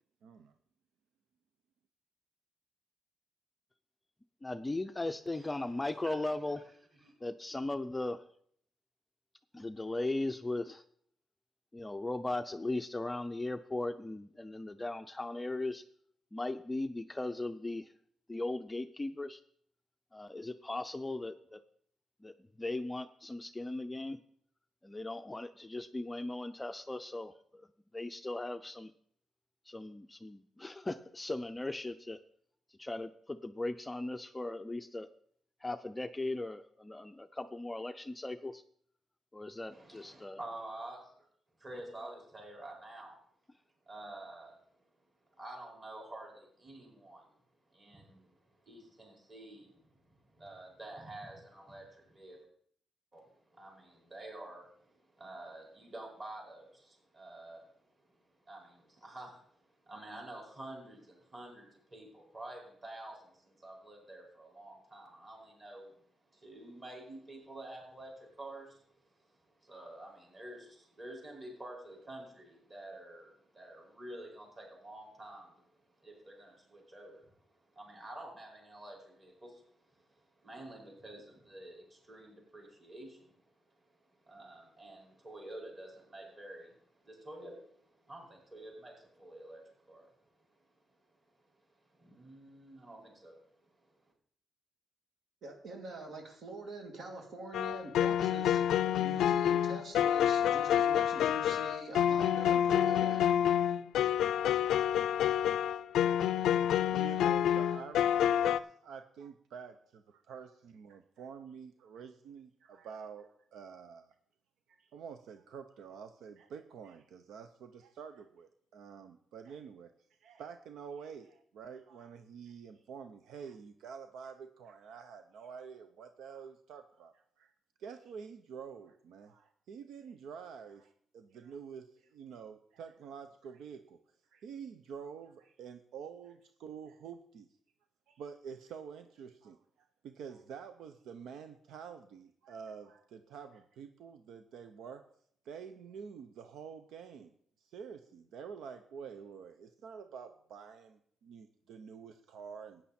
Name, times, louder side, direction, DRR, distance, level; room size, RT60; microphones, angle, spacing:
voice 1, 0.2-0.5 106.9-114.1 114.7-119.9 120.2-127.5 127.8-134.0 134.3-137.5 138.1-145.0 145.4-152.8, right 6 dB, 90° right, 8 dB, 0.7 m, -48 dB
voice 2, 4.4-6.6 7.2-8.2 9.5-10.8 11.7-15.8 16.3-17.9 18.3-19.4 20.1-21.6 22.2-24.2 24.8-27.7 27.9-28.9 29.7-32.2 32.7-35.1 35.6-38.6 39.3-40.4, left 2 dB, 15° left, 9 dB, 0.5 m, -38 dB
voice 3, 39.7-41.1 41.6-43.2 43.9-44.6 45.3-47.4 47.7-52.4 53.1-83.4 83.8-83.9 84.2-90.5 91.5-91.6 91.9-94.1, right 1 dB, 35° right, -1 dB, 4.9 m, -49 dB
voice 4, 95.4-103.2, right 2 dB, 70° right, 2 dB, 2.7 m, -45 dB
sound 1, 97.5-108.6, left 10 dB, 90° left, 0.4 m, -28 dB
14.5 x 9.2 x 4.3 m, 0.62 s
cardioid pair, 120°, 0 cm